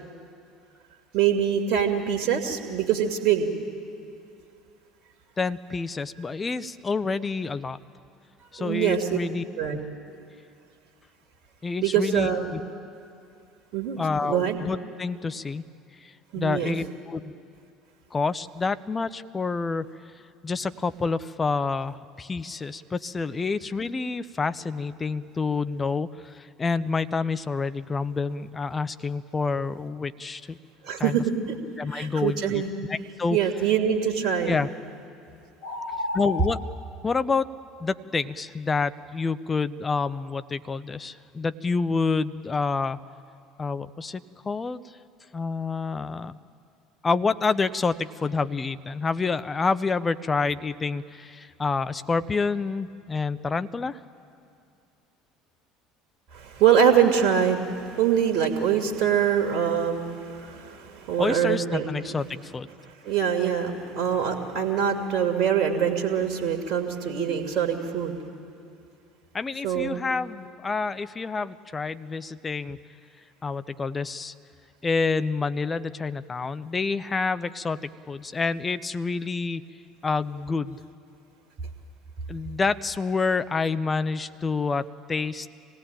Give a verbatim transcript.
Maybe ten pieces because it's big. ten pieces, but it's already a lot. So Yes, it's really it, right. it's Because, really uh, mhm, go a good ahead. thing to see that it Yes. would cost that much for just a couple of uh, pieces. But still, it's really fascinating to know. And my tummy is already grumbling, uh, asking for which kind of food am I going Which to eat next. I, So yes, you need to try yeah. it. Now, what what about the things that you could um what they call this, that you would uh uh what was it called uh uh, what other exotic food have you eaten? Have you have you ever tried eating uh, scorpion and tarantula? Well, I haven't tried. Only like oyster. Um, what Oyster is are not an they? exotic food. Yeah, yeah. Uh, I'm not uh, very adventurous when it comes to eating exotic food. I mean, if you have So, uh, if you have tried visiting uh, what they call this in Manila, the Chinatown, they have exotic foods, and it's really uh, good. That's where I managed to uh, taste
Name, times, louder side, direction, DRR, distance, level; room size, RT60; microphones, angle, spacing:
voice 1, 1.1-3.5 8.6-9.1 9.6-9.8 11.8-12.5 13.7-14.6 16.3-16.7 30.8-31.6 31.8-32.7 33.3-34.7 35.6-36.5 56.3-62.3 63.0-68.2 69.6-70.0, right 8 dB, 50° right, 3 dB, 2.2 m, -24 dB
voice 2, 5.4-7.8 8.5-9.4 9.7-9.8 11.6-12.6 14.0-15.6 16.0-17.3 18.1-19.9 20.4-30.6 31.0-31.2 31.8-32.6 32.9-33.4 34.5-34.7 36.1-36.6 37.0-37.5 37.8-43.0 43.6-44.8 45.3-46.3 47.0-54.0 61.2-62.7 69.3-72.8 73.4-74.3 74.8-77.8 78.1-79.6 80.0-80.8 82.3-85.5, left 4 dB, 25° left, 13 dB, 0.8 m, -28 dB
25.5 x 17.5 x 9.0 m, 2.5 s
figure-of-eight pair, 65°, 0 cm